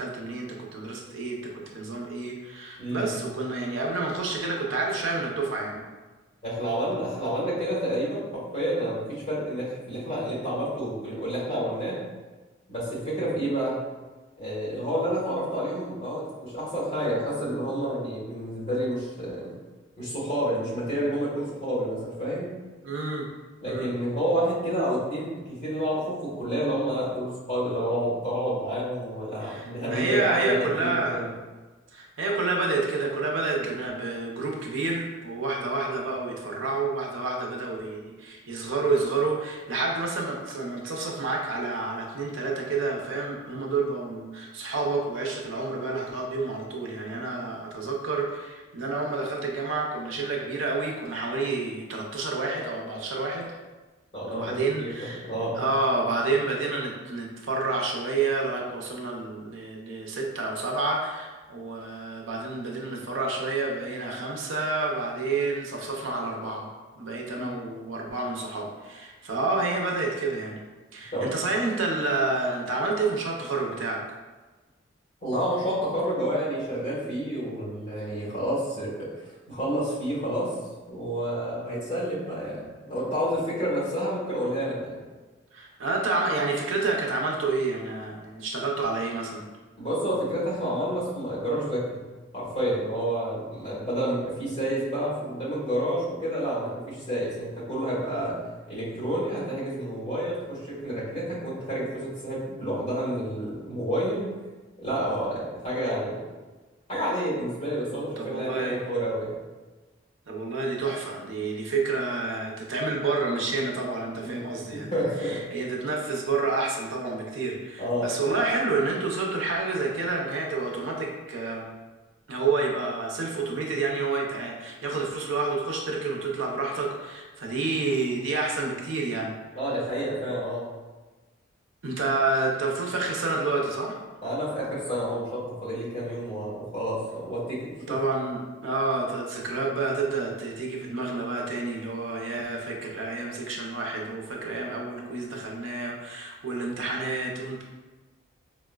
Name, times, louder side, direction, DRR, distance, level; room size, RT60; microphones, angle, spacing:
voice 1, 0.0-5.8 22.8-23.3 23.7-23.9 29.4-31.3 31.9-53.5 54.3-55.3 55.5-66.7 67.0-70.6 70.9-74.0 85.5-89.4 107.9-108.8 110.3-114.9 115.3-121.7 122.3-129.3 131.8-134.0 137.9-147.6, right 3 dB, 75° right, -1 dB, 0.5 m, -29 dB
voice 2, 2.8-3.1 6.4-12.0 12.7-13.8 14.4-19.5 20.0-22.5 23.6-31.3 54.1-55.6 67.3-67.6 71.1-71.3 75.2-78.9 79.2-80.5 80.9-85.0 89.8-92.0 92.3-98.4 98.7-104.3 104.8-106.2 106.9-109.3 114.2-115.4 117.8-118.1 129.5-130.7 134.2-137.9, equal, 30° left, -8 dB, 1.3 m, -29 dB
4.5 x 2.0 x 2.3 m, 1.2 s
head